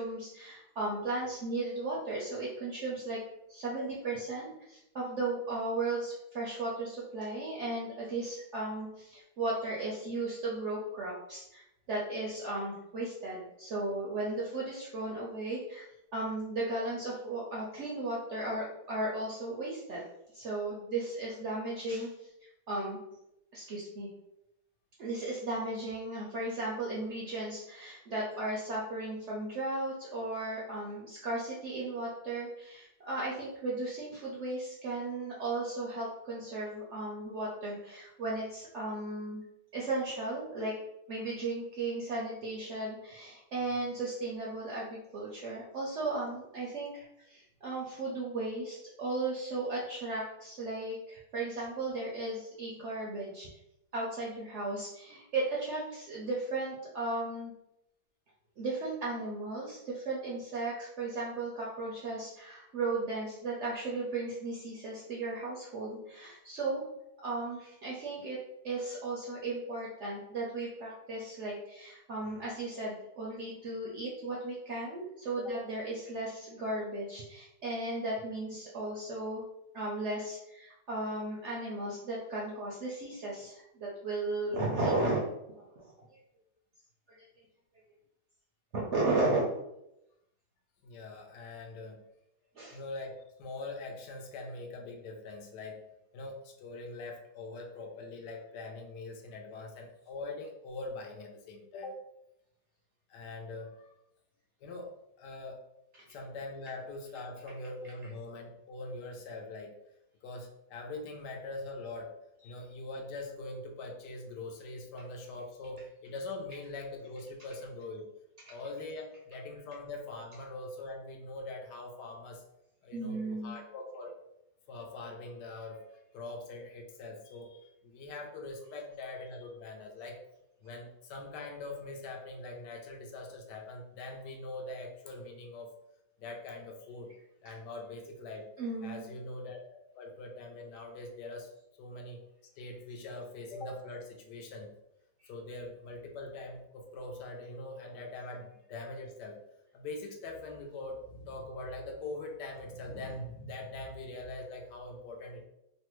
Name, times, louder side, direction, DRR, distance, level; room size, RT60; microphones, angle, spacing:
voice 1, 0.0-3.2 3.5-15.8 16.1-20.0 20.3-22.3 22.7-23.2 23.5-24.1 25.0-39.4 39.7-40.7 41.1-53.5 53.9-57.5 58.6-66.8 67.2-68.4 68.6-79.4 79.7-86.2 87.1-87.2 88.7-89.5 92.6-92.8 122.9-123.6 138.6-139.1, right 2 dB, 65° right, -4 dB, 0.7 m, -35 dB
voice 2, 90.8-92.0 92.7-95.8 96.1-102.0 103.1-103.9 104.6-104.9 105.2-105.6 106.1-109.8 110.2-112.1 112.4-118.1 118.5-122.4 122.8-124.1 124.7-130.2 130.6-135.7 136.2-137.1 137.4-138.5 138.8-141.5 141.8-142.2 142.6-144.7 145.3-149.4 149.7-155.5, left 2 dB, 85° left, 1 dB, 1.2 m, -43 dB
3.2 x 2.1 x 3.0 m, 0.85 s
omnidirectional pair, 1.8 m